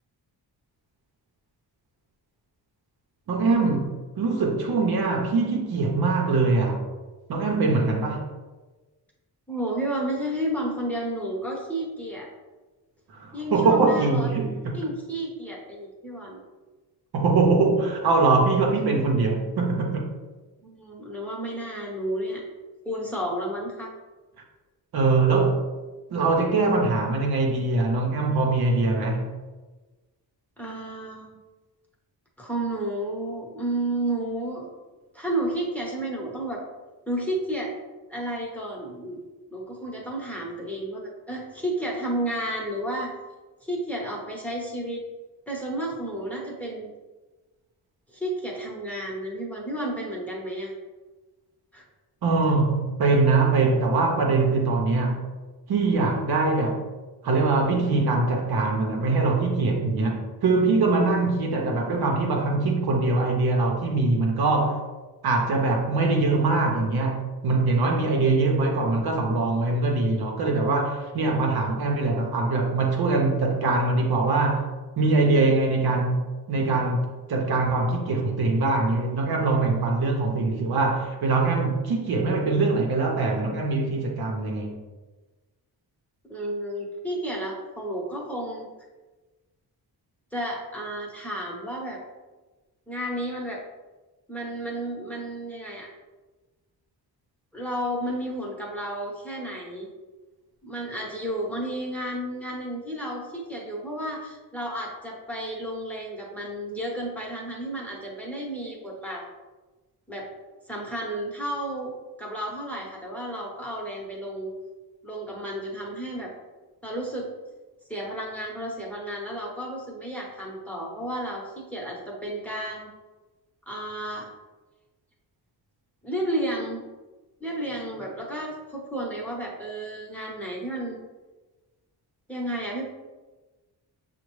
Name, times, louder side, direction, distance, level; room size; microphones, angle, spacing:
voice 1, 3.3-6.8 7.3-8.3 13.1-14.8 17.1-20.1 24.9-25.6 26.1-29.3 52.2-55.2 55.7-56.8 57.2-64.8 65.2-74.7 75.0-84.8, right 3 dB, 65° right, 0.8 m, -23 dB
voice 2, 9.5-12.3 13.3-14.3 14.7-16.4 20.6-22.4 22.8-23.9 30.6-31.4 32.4-34.7 35.1-36.6 37.1-37.7 38.1-39.2 39.5-43.1 43.6-45.0 45.5-46.9 48.1-50.7 51.7-51.8 86.3-88.7 90.3-92.0 92.9-93.6 94.3-95.9 97.5-99.9 100.6-109.2 110.1-110.3 110.7-111.9 112.2-114.5 115.0-116.3 116.8-117.3 117.9-122.9 123.7-124.3 126.0-126.8 127.4-131.1 132.3-132.8, right 1 dB, 5° left, 1.0 m, -32 dB
6.2 x 2.2 x 3.1 m
cardioid pair, 90°, 40 cm